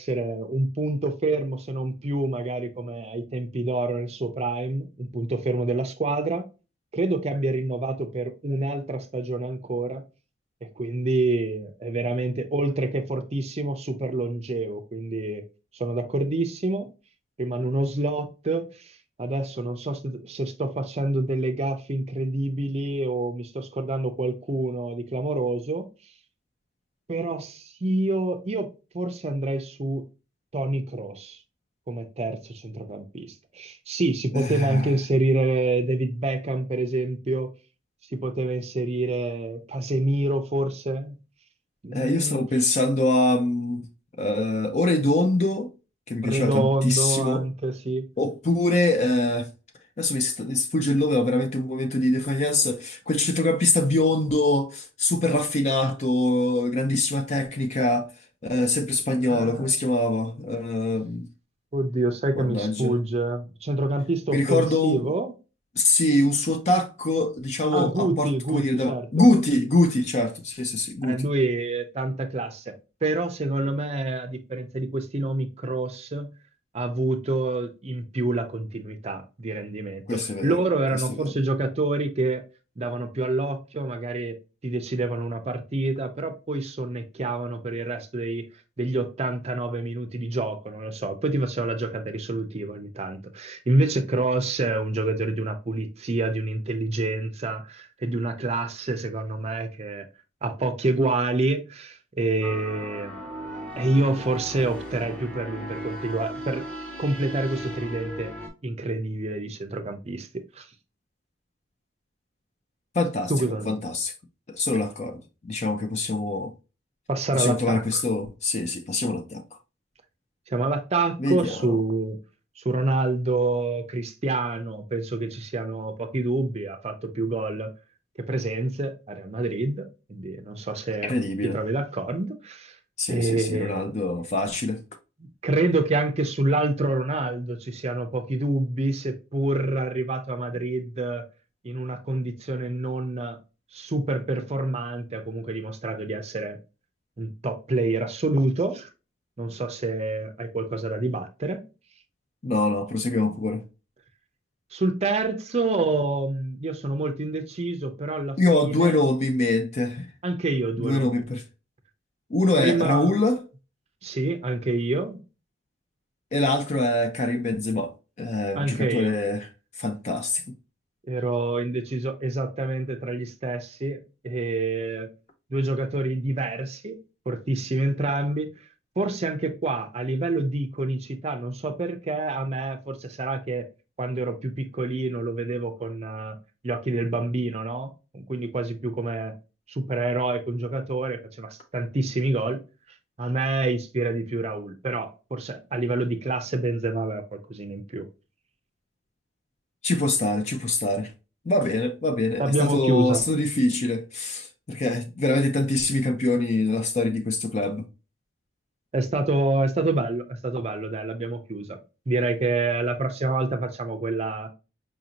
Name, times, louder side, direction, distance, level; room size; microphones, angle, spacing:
voice 1, 0.0-6.4 6.9-10.0 10.6-15.4 15.7-16.9 17.4-25.9 27.1-30.0 30.5-31.4 31.9-37.5 38.1-41.2 41.8-42.4 46.2-48.1 59.2-59.7 61.7-65.3 67.7-69.3 71.0-72.7 73.0-76.3 76.7-82.4 82.8-84.4 84.6-88.5 88.8-100.1 100.4-103.2 103.8-106.7 107.0-108.3 108.6-110.3 110.5-110.7 113.3-113.8 117.1-118.0 120.5-122.2 122.6-127.7 128.2-132.8 133.1-133.9 135.4-141.3 141.6-143.4 143.7-146.6 147.2-148.9 149.4-151.6 154.7-159.0 160.2-161.2 162.6-163.1 164.0-165.2 168.5-169.1 171.1-175.1 175.5-177.0 177.3-178.6 179.0-183.7 184.0-186.4 186.6-189.4 189.7-192.6 193.2-198.1 202.4-203.2 208.9-211.8 212.1-214.5, right 2 dB, 35° right, 0.5 m, -27 dB
voice 2, 34.3-34.9 41.9-43.8 44.2-45.7 46.1-47.4 48.2-49.5 50.0-58.1 58.4-61.2 62.3-62.9 64.3-65.1 65.8-71.3 80.1-80.6 80.9-81.3 112.9-113.3 113.7-114.1 114.5-116.5 117.3-119.4 121.2-121.8 131.0-131.6 133.0-134.8 152.4-153.6 158.4-160.1 160.8-161.4 162.3-163.4 166.3-167.9 168.2-169.5 169.8-170.4 199.8-201.1 201.5-207.9, left 2 dB, 35° left, 0.4 m, -24 dB
sound 1, 102.4-108.5, equal, 5° left, 0.8 m, -37 dB
4.9 x 2.6 x 2.8 m
head